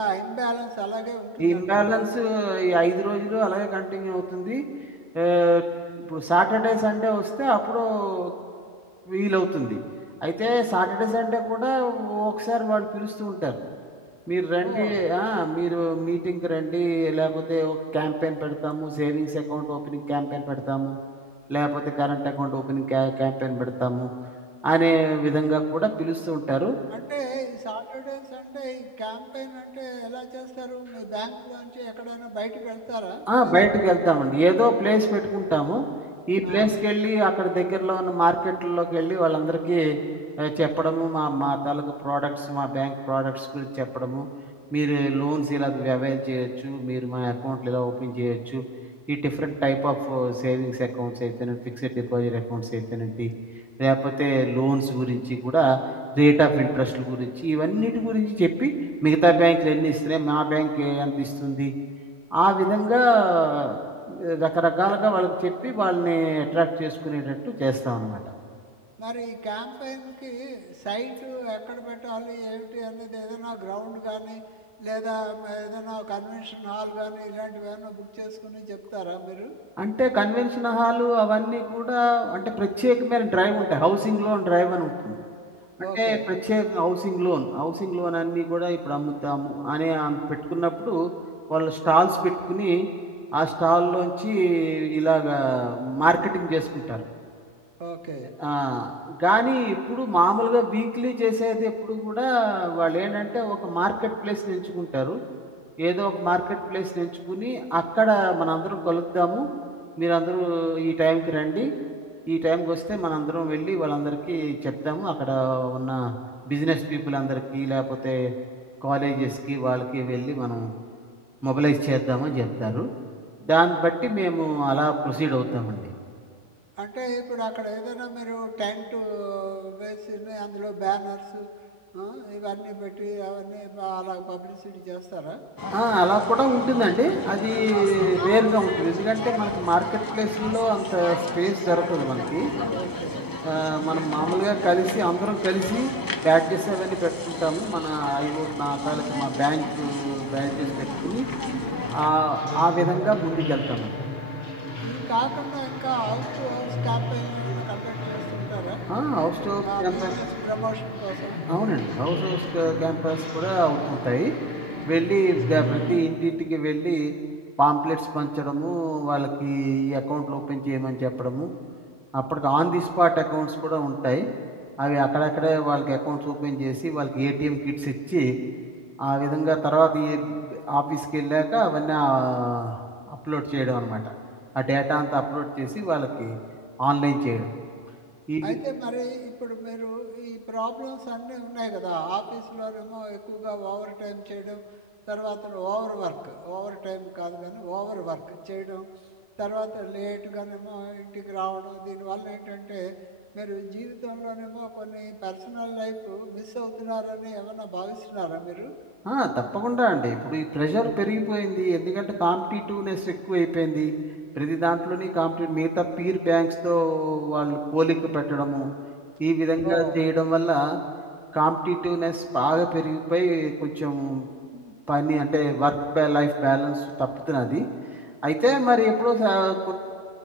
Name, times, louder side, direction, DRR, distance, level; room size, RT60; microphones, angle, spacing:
voice 1, 0.0-1.8 14.6-15.0 26.9-33.7 36.4-36.7 69.0-74.4 74.8-79.5 85.8-86.3 97.8-98.3 126.8-131.5 131.9-135.4 142.5-143.3 154.7-158.8 159.6-161.4 188.4-194.6 195.1-198.9 199.4-202.9 203.3-208.7 219.6-220.0, right 3 dB, 70° right, 6 dB, 1.4 m, -32 dB
voice 2, 1.4-4.6 5.1-5.6 6.0-8.3 9.1-9.8 10.2-13.6 14.3-21.0 21.5-24.1 24.6-26.8 33.3-35.8 36.3-40.0 40.4-44.3 44.7-48.6 49.1-53.3 53.8-55.8 56.2-58.7 59.0-61.7 62.3-68.2 79.8-85.1 85.9-91.1 91.5-92.9 93.3-97.0 98.4-105.2 105.8-109.5 110.0-111.7 112.3-116.1 116.4-118.3 118.8-120.7 121.4-122.9 123.4-125.9 135.7-142.5 143.4-145.9 146.2-150.7 151.0-151.2 151.9-153.9 158.9-160.1 161.5-164.3 164.8-167.1 167.6-171.5 172.1-174.3 174.8-178.4 179.0-184.0 184.5-186.4 186.8-187.5 188.3-188.6 209.0-213.9 214.3-218.7 219.2-220.8 221.3-224.3 224.5-227.7 228.2-229.7, right 1 dB, ahead, 2 dB, 1.4 m, -24 dB
sound 1, 135.6-152.1, left 3 dB, 25° left, 0.5 m, -32 dB
sound 2, 150.2-165.9, left 1 dB, 55° left, 2.4 m, -32 dB
25.5 x 23.5 x 4.7 m, 2.4 s
omnidirectional pair, 1.2 m